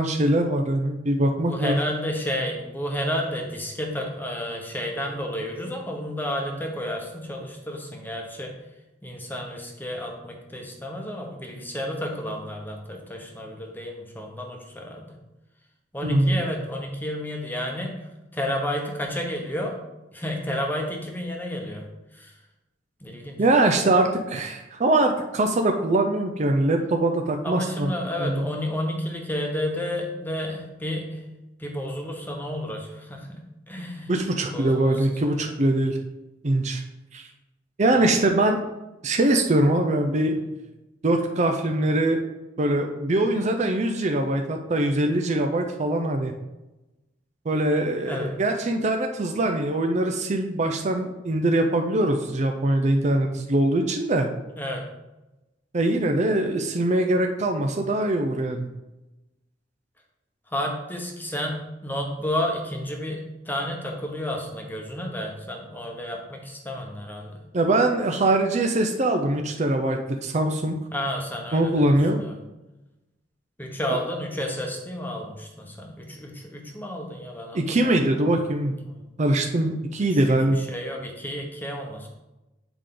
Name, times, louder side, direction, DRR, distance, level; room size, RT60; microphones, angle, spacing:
voice 1, 0.0-1.8 16.0-16.5 23.4-27.9 28.2-28.5 34.1-36.0 36.4-36.8 37.1-37.3 37.8-38.6 39.0-40.4 41.0-42.2 42.6-46.3 47.5-54.3 55.7-58.7 67.5-70.8 71.5-72.2 73.9-74.0 77.5-78.7 79.2-80.6, right 1 dB, 35° right, 4 dB, 0.5 m, -22 dB
voice 2, 1.5-8.5 9.0-15.1 15.9-18.0 18.3-19.7 20.1-21.8 22.1-22.3 23.0-23.4 27.4-31.2 31.6-34.1 34.5-35.0 35.2-35.5 37.8-38.0 48.1-48.3 54.6-54.8 60.5-67.4 70.9-71.8 72.2-72.3 73.6-77.9 78.8-79.0 80.5-82.1, left 1 dB, 10° left, 1 dB, 1.0 m, -31 dB
7.9 x 4.9 x 3.8 m, 1.0 s
head